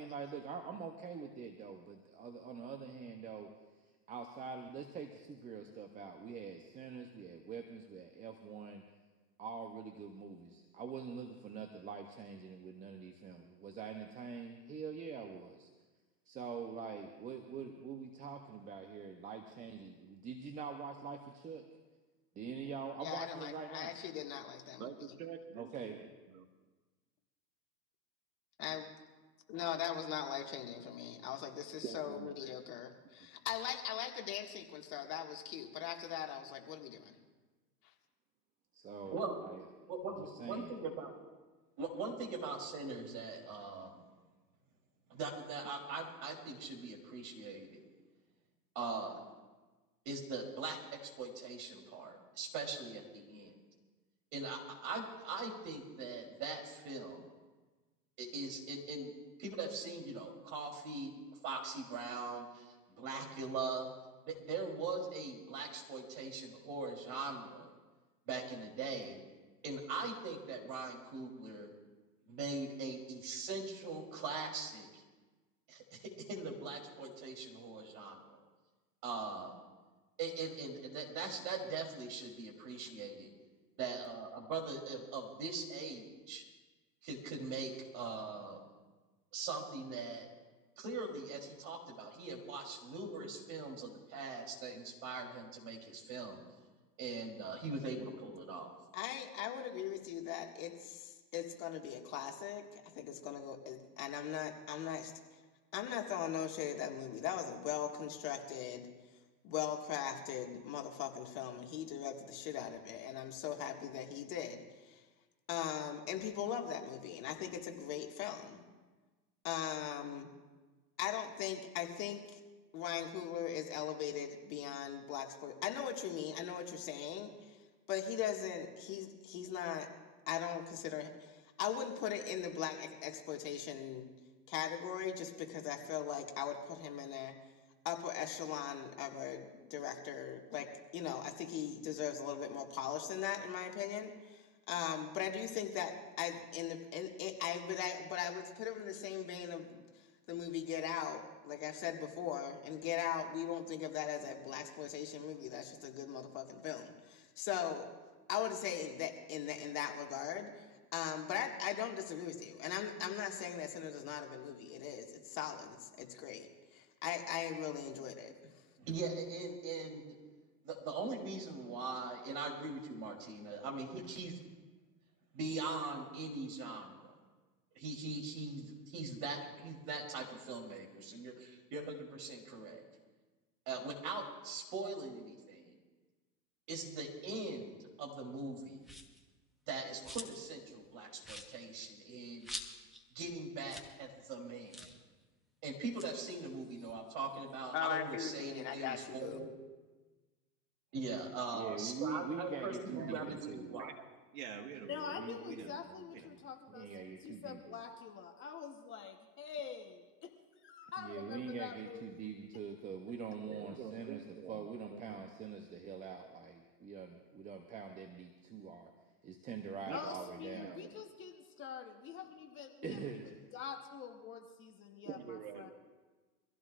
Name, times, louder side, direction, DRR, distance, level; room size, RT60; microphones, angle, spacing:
voice 1, 0.0-8.9 9.4-15.7 16.3-21.7 22.4-24.0 25.6-26.0 38.7-39.6 40.1-40.7 201.5-203.8 204.7-206.1 206.3-207.6 211.0-218.9 219.2-220.8 222.8-223.2, right 6 dB, 15° right, 5 dB, 0.6 m, -45 dB
voice 2, 23.0-24.9 28.6-28.9 29.5-37.2 98.9-105.1 105.7-108.9 109.4-114.6 114.8-115.0 115.5-118.6 119.4-120.3 121.0-122.4 122.7-127.3 127.9-129.9 130.3-131.3 131.6-134.1 134.5-137.3 137.9-149.8 150.3-157.9 158.3-160.6 160.9-168.3 197.7-199.4, left 10 dB, 40° left, 2 dB, 1.9 m, -40 dB
voice 3, 24.8-26.4 31.8-32.5 33.2-33.3 202.9-203.9 204.3-205.2 205.5-205.7 206.1-206.3 213.5-215.2 219.9-220.0 220.5-220.9 225.0-225.7, right 8 dB, 60° right, 6 dB, 1.6 m, -47 dB
voice 4, 39.9-41.1 41.8-44.0 45.1-47.8 48.7-49.2 50.0-53.5 54.3-57.3 58.2-59.1 59.4-63.9 64.2-67.7 68.3-69.2 69.6-71.7 72.2-75.0 75.7-78.4 79.0-79.5 80.2-83.3 83.8-86.4 87.0-88.6 89.3-90.3 90.8-96.4 97.0-98.7 168.8-170.1 170.6-174.4 175.3-177.2 177.7-182.8 183.7-185.7 186.7-188.9 189.7-192.5 193.1-194.9 195.6-199.5 200.9-203.9, right 3 dB, 45° right, 1 dB, 3.4 m, -42 dB
sound 1, 188.8-189.3 189.7-190.5 190.8-190.9 191.2-193.1 193.3-193.4 193.6-194.0 194.2-194.3 194.7-195.0 195.8-197.5 197.9-199.4, left 1 dB, ahead, 0.9 m, -49 dB
voice 5, 204.9-210.3 210.6-212.0 219.9-223.2 223.5-225.7, left 7 dB, 25° left, 4 dB, 1.0 m, -46 dB
24.5 x 15.5 x 2.5 m, 1.3 s
hypercardioid pair, 125°, 49 cm